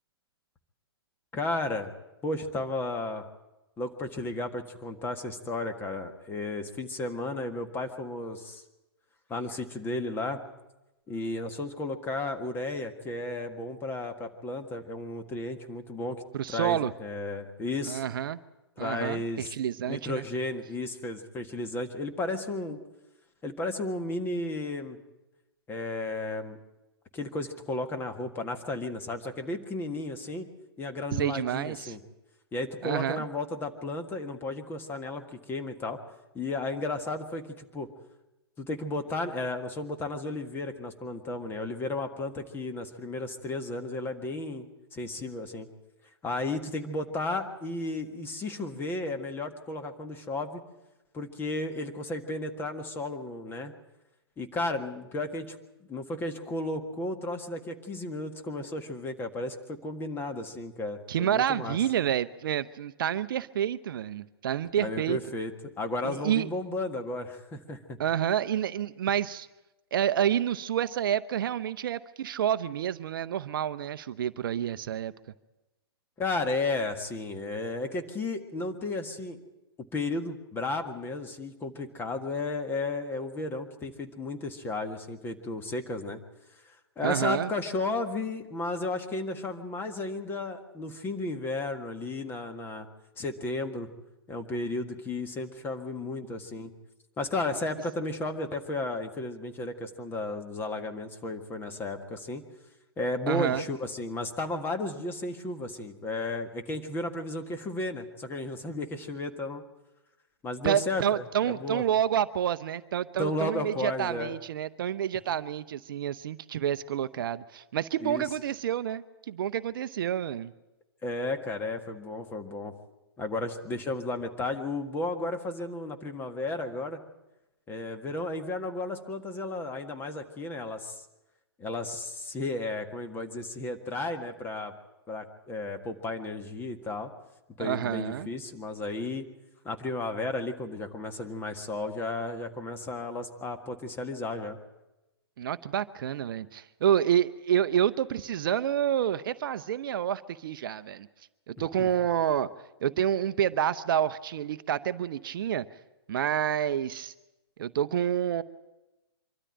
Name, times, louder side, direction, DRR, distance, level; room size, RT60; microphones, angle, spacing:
voice 1, 1.3-1.9 2.2-3.3 3.8-8.6 9.3-10.4 11.1-16.2 16.5-18.0 18.8-19.5 19.9-22.8 23.4-25.0 25.7-26.6 27.1-30.5 30.8-32.0 32.5-36.0 36.3-37.9 38.6-44.7 44.9-45.7 46.2-50.6 51.1-53.7 54.4-55.6 55.9-61.8 64.8-65.5 65.8-68.0 76.2-79.4 79.9-86.2 86.6-92.9 93.2-93.9 94.3-96.7 97.2-102.4 103.0-109.6 110.4-111.8 113.2-114.4 118.0-118.2 121.0-122.7 123.2-127.0 127.7-131.0 131.6-134.7 135.1-137.1 137.6-139.2 139.6-144.6 151.8-151.9, left 2 dB, 15° left, 6 dB, 1.6 m, -33 dB
voice 2, 16.3-16.9 17.9-18.4 18.8-20.2 31.1-31.9 32.8-33.2 61.1-65.2 66.0-66.5 68.0-69.5 69.9-75.1 87.0-87.5 103.3-103.6 110.6-120.5 137.6-138.3 145.4-151.1 151.5-152.5 152.8-155.7 156.1-157.1 157.6-158.4, right 10 dB, 55° right, 14 dB, 0.7 m, -28 dB
24.5 x 13.0 x 9.1 m, 1.0 s
hypercardioid pair, 125°, 13 cm